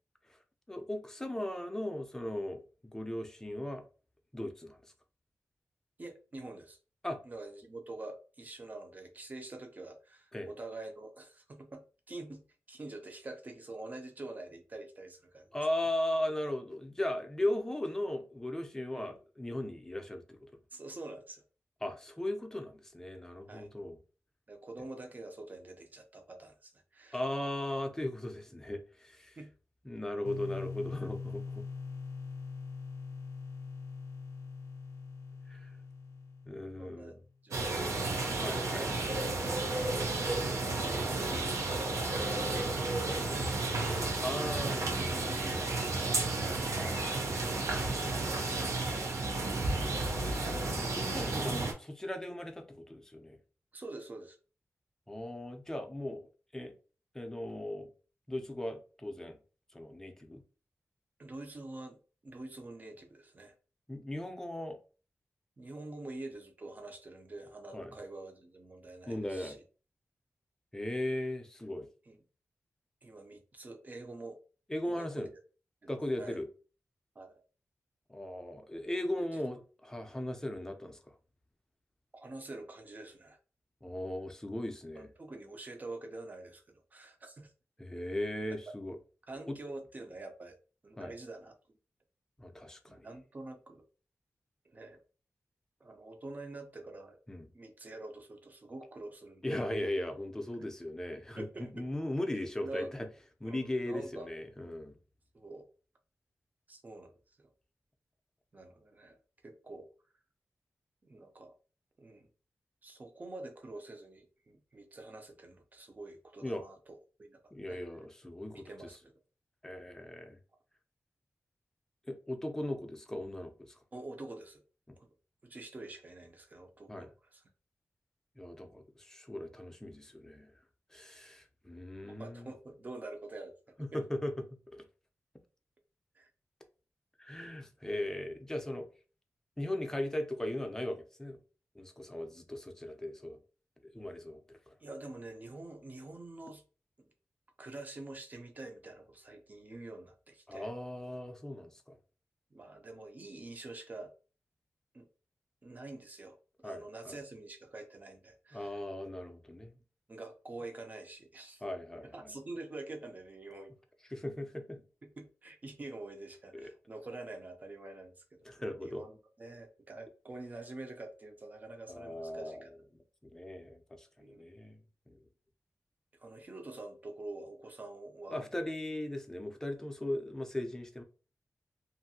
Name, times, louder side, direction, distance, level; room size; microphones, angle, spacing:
voice 1, 0.7-3.8 4.3-4.8 7.0-7.2 10.3-10.5 15.5-20.5 21.8-24.0 27.1-29.4 29.8-31.6 35.5-35.7 36.5-37.2 38.3-39.1 44.2-44.8 46.8-48.5 50.8-53.4 55.1-56.7 57.1-57.9 58.3-59.4 59.7-60.4 63.9-64.8 67.7-67.9 69.1-69.6 70.7-71.9 74.7-75.3 75.9-76.5 78.1-81.1 83.8-85.1 87.8-89.0 89.5-89.6 91.0-91.1 92.4-93.1 97.3-97.5 99.4-103.1 103.4-104.9 116.4-116.7 117.5-118.9 119.6-120.4 122.1-123.7 126.9-127.1 128.4-130.5 130.9-132.5 133.9-134.3 134.7-134.8 137.2-138.9 139.6-141.4 141.8-143.4 143.9-144.4 150.5-151.9 156.6-157.2 158.5-159.7 161.6-162.3 164.1-164.8 166.5-166.7 168.5-169.0 171.9-172.7 173.2-174.8 175.1-175.2 178.3-181.0, left 1 dB, 10° left, 0.5 m, -38 dB
voice 2, 6.0-6.8 7.2-12.4 12.7-15.5 18.9-19.2 20.7-21.4 23.5-23.7 24.5-27.2 29.4-29.5 36.8-37.1 37.4-38.2 38.7-40.4 40.7-44.2 44.5-46.7 48.2-50.1 53.7-54.4 61.2-63.5 65.6-69.5 72.1-72.2 73.0-74.4 74.9-75.3 75.8-75.9 76.2-76.4 77.2-77.4 79.2-79.4 82.2-83.4 84.9-86.6 86.9-87.5 89.3-90.6 90.8-91.5 92.9-93.8 94.6-95.0 95.8-97.2 97.5-99.4 101.4-101.9 102.6-103.0 103.5-104.3 105.3-105.6 106.7-107.1 108.5-109.2 109.4-109.9 111.0-111.5 112.0-112.3 112.8-117.4 117.7-117.8 118.5-119.0 123.9-124.6 125.0-125.1 125.4-127.4 132.0-133.5 133.9-134.0 136.1-136.3 144.8-146.6 147.6-150.7 152.5-154.1 154.9-155.1 155.6-158.8 160.1-161.6 162.1-163.7 165.0-172.7 174.2-174.5 176.2-178.4, right 2 dB, 35° right, 0.6 m, -46 dB
sound 1, 30.2-37.1, left 4 dB, 85° left, 0.5 m, -42 dB
Light rain in the garden, 37.5-51.7, right 2 dB, 85° right, 0.6 m, -32 dB
2.6 x 2.5 x 2.7 m
wide cardioid pair, 120°, 5 cm